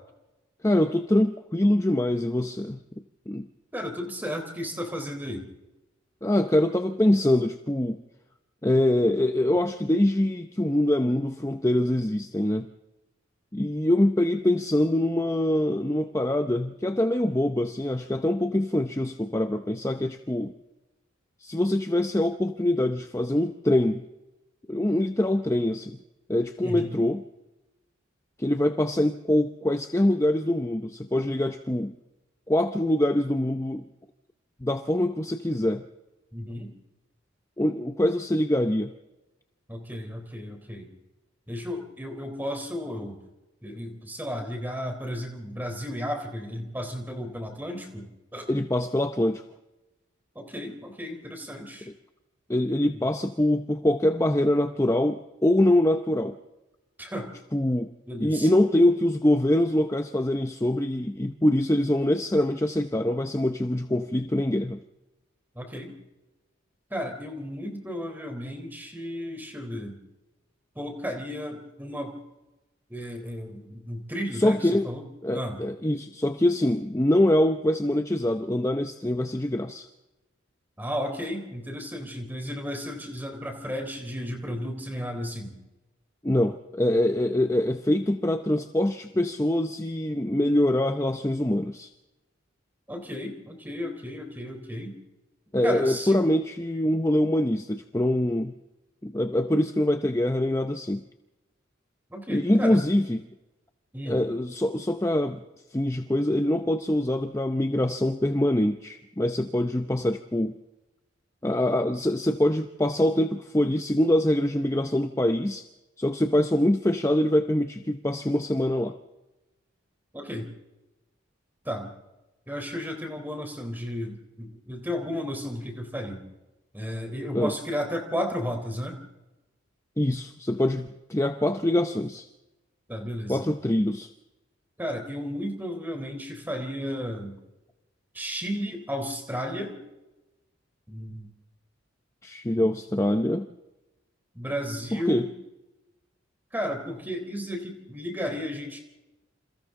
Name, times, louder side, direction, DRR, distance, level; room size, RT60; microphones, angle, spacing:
voice 1, 0.6-2.8 3.3-3.5 6.2-8.0 8.6-12.7 13.5-20.5 21.4-24.0 24.7-26.0 26.3-27.2 28.4-31.9 32.5-33.9 34.6-35.8 37.6-38.9 48.5-49.4 52.5-56.4 57.5-57.9 58.2-64.8 74.4-74.9 75.2-79.9 86.2-91.9 95.5-98.5 99.0-101.0 102.3-103.2 104.1-105.4 105.7-110.6 111.4-115.7 116.0-119.0 127.3-127.5 130.0-132.3 133.3-134.1 142.2-143.5 144.9-145.3, left 1 dB, 15° left, 7 dB, 0.7 m, -24 dB
voice 2, 3.7-5.5 26.6-27.0 36.3-36.7 39.7-40.9 41.5-43.2 43.6-48.5 50.4-51.9 52.9-53.1 57.0-57.3 58.1-58.5 65.6-66.0 66.9-70.0 70.8-72.2 72.9-75.0 75.3-75.6 80.8-85.6 92.9-95.0 95.6-96.2 102.1-102.9 103.9-104.2 120.1-120.5 121.6-121.9 122.5-126.2 126.7-129.0 132.9-133.5 134.8-137.4 138.1-139.8 140.9-141.3 142.6-142.7 144.3-145.3 146.5-148.8, equal, 10° right, 5 dB, 3.6 m, -33 dB
28.5 x 28.0 x 3.8 m, 1.0 s
head